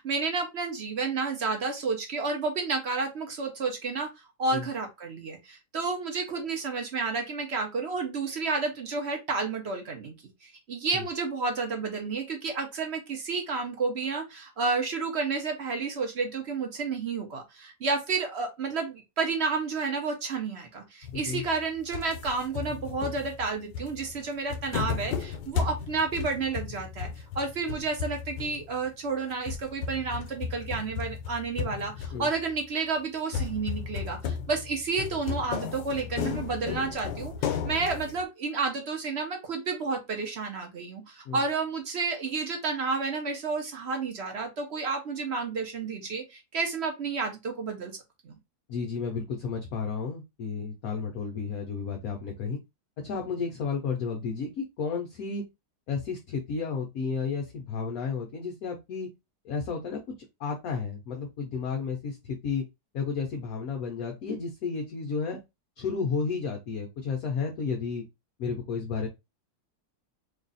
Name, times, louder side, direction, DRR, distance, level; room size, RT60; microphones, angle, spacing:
voice 1, 0.0-4.1 4.4-10.1 10.4-47.9 48.2-48.4, right 4 dB, 50° right, 3 dB, 0.8 m, -31 dB
sound 1, 21.0-21.7 21.9-28.9 29.3-32.6 33.3-38.2, left 7 dB, 85° left, 1.3 m, -34 dB
voice 2, 21.1-21.4 32.1-32.3 41.2-41.4 48.7-52.6 53.0-55.4 55.9-59.1 59.4-60.0 60.4-62.6 62.9-65.4 65.8-68.0 68.4-69.1, left 5 dB, 60° left, 1 dB, 1.1 m, -32 dB
3.2 x 2.4 x 3.9 m, 0.23 s
omnidirectional pair, 1.9 m